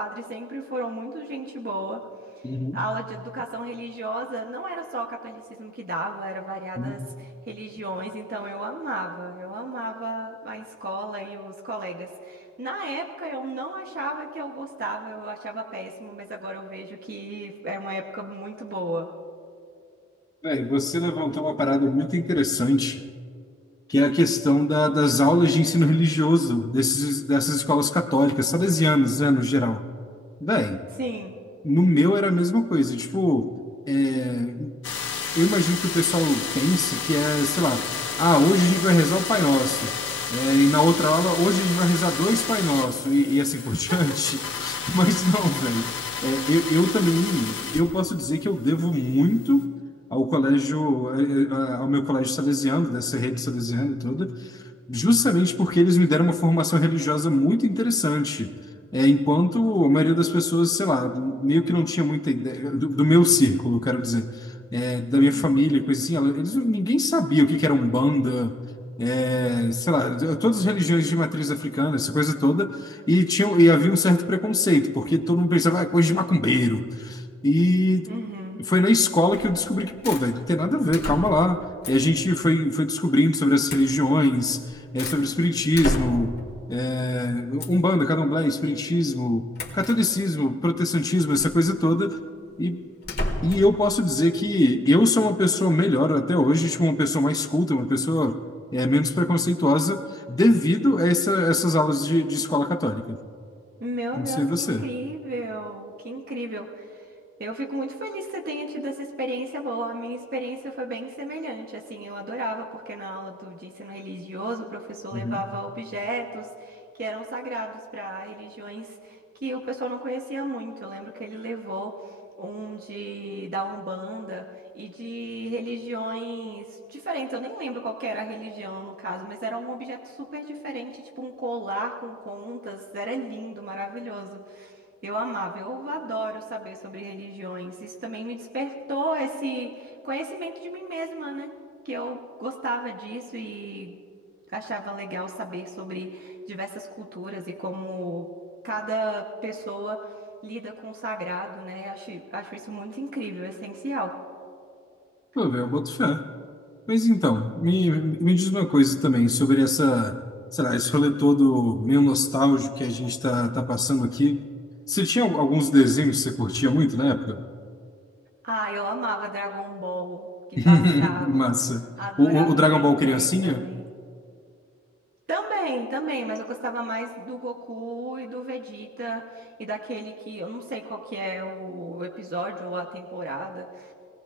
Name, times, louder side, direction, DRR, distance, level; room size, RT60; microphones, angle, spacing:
voice 1, 0.0-2.0 2.7-19.1 31.0-31.4 43.6-44.0 65.1-65.7 78.1-78.6 103.8-107.0 107.4-124.4 124.7-134.7 135.0-141.5 141.8-144.0 144.5-148.3 148.6-150.1 150.4-154.1 168.4-171.4 172.0-173.8 175.3-183.9, right 1 dB, 45° right, 1 dB, 0.9 m, -33 dB
voice 2, 2.4-2.8 6.8-6.9 20.4-23.0 23.9-29.8 30.4-30.8 31.6-33.5 33.9-34.7 35.4-37.8 38.2-39.9 40.3-45.9 46.2-49.7 50.1-54.4 54.9-58.6 58.9-68.6 69.0-78.1 78.7-81.6 81.9-86.4 86.7-89.5 89.7-92.2 92.6-92.8 93.4-98.4 98.7-103.2 104.1-104.9 115.1-115.4 155.4-156.2 156.9-160.2 160.5-164.4 164.9-167.4 170.6-171.9 172.2-173.6, left 1 dB, 20° left, 6 dB, 0.5 m, -22 dB
sound 1, 34.8-48.3 48.6-49.6, left 6 dB, 70° left, 1.2 m, -31 dB
sound 2, 79.3-79.6 80.0-80.3 80.9-81.5 81.8-82.1 83.7-83.9 84.5-85.3 85.7-86.4 87.6-87.9 89.6-90.0 91.3-91.6 93.0-93.7, left 1 dB, 50° left, 1.8 m, -31 dB
22.5 x 17.5 x 2.4 m, 2.5 s
head